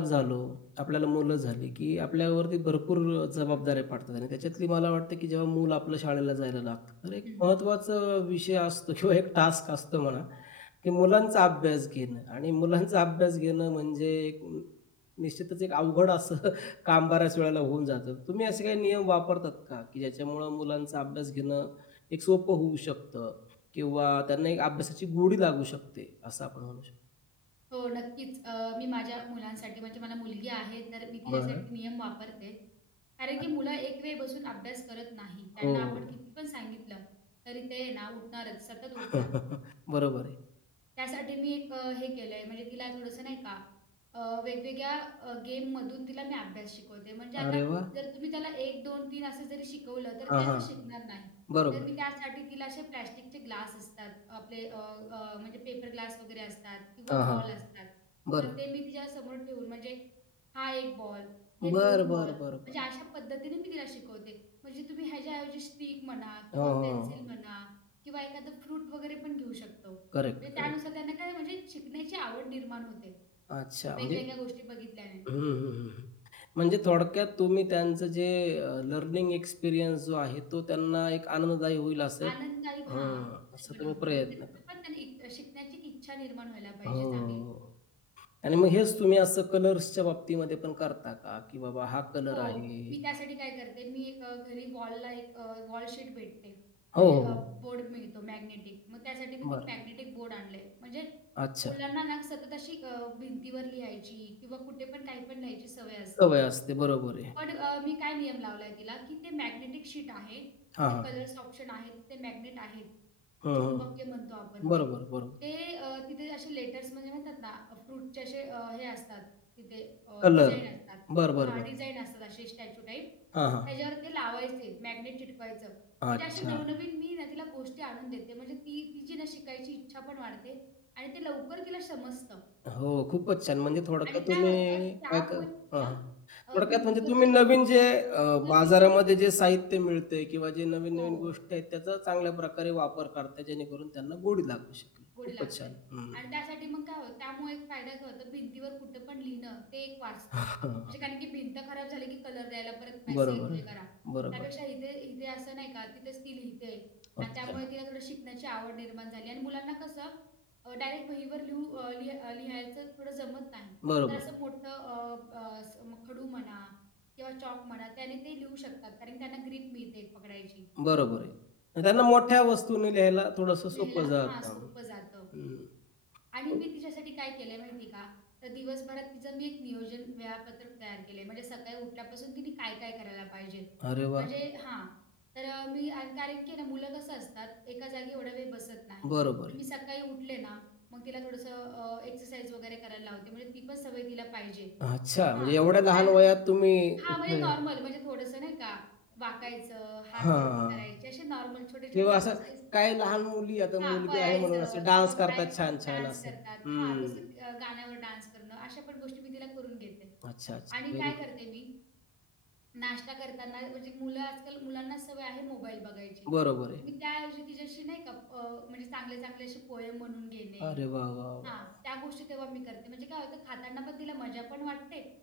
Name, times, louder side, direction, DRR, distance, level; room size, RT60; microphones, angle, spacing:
voice 1, 0.0-14.7 15.2-21.7 22.2-23.3 23.7-26.8 31.3-31.6 35.6-36.1 39.0-39.6 39.9-40.3 47.4-47.9 50.3-50.7 51.5-51.8 57.1-57.4 58.3-58.5 61.6-62.6 66.5-67.1 70.1-70.4 73.5-74.2 75.3-76.1 76.3-82.3 82.9-83.4 83.8-84.5 86.8-87.6 88.2-92.9 96.9-97.4 99.4-99.6 101.4-101.7 106.2-107.3 110.7-111.1 113.4-113.8 114.6-115.3 120.2-120.6 121.1-121.7 123.3-123.7 126.0-126.6 132.7-135.4 135.7-136.0 136.3-144.8 145.6-146.2 150.3-150.9 153.1-153.6 154.1-154.4 157.2-157.6 163.8-164.2 170.8-171.3 171.8-174.6 175.3-175.7 176.5-176.6 183.8-184.3 189.0-189.5 194.8-197.0 197.3-197.5 200.1-200.9 201.9-202.4 202.7-206.1 206.6-207.2 210.2-210.6 210.9-211.1 216.3-216.8 220.6-221.5, left 6 dB, 20° left, 11 dB, 0.3 m, -28 dB
voice 2, 27.7-32.6 33.2-37.0 37.5-39.3 41.0-43.6 44.1-47.6 47.9-51.3 51.7-57.9 58.4-60.0 60.5-61.3 61.6-62.3 62.7-64.3 64.6-67.7 68.0-70.0 70.4-73.1 73.9-75.2 82.2-83.3 83.6-84.4 84.7-87.4 92.3-92.6 92.9-96.6 96.9-101.1 101.6-106.1 107.4-110.4 111.0-112.8 113.5-114.8 115.4-119.2 119.6-121.0 121.4-123.0 123.7-125.7 126.1-130.6 131.0-132.4 134.0-135.5 135.8-136.0 136.5-137.3 138.4-138.9 140.9-141.3 145.2-145.7 146.1-150.5 150.9-153.9 154.3-156.8 157.2-160.1 160.6-163.7 164.1-166.7 167.2-170.6 173.7-175.3 176.3-178.1 178.4-183.6 184.2-184.9 185.3-189.1 189.5-190.6 190.9-194.7 195.3-195.5 195.9-196.3 197.0-198.8 199.2-202.2 202.5-202.6 203.8-210.1 210.7-211.7 212.7-216.3 216.8-220.8 221.4-225.0, right 2 dB, 20° right, 1 dB, 1.9 m, -41 dB
7.4 x 3.8 x 4.2 m, 0.73 s
cardioid pair, 80°, 43 cm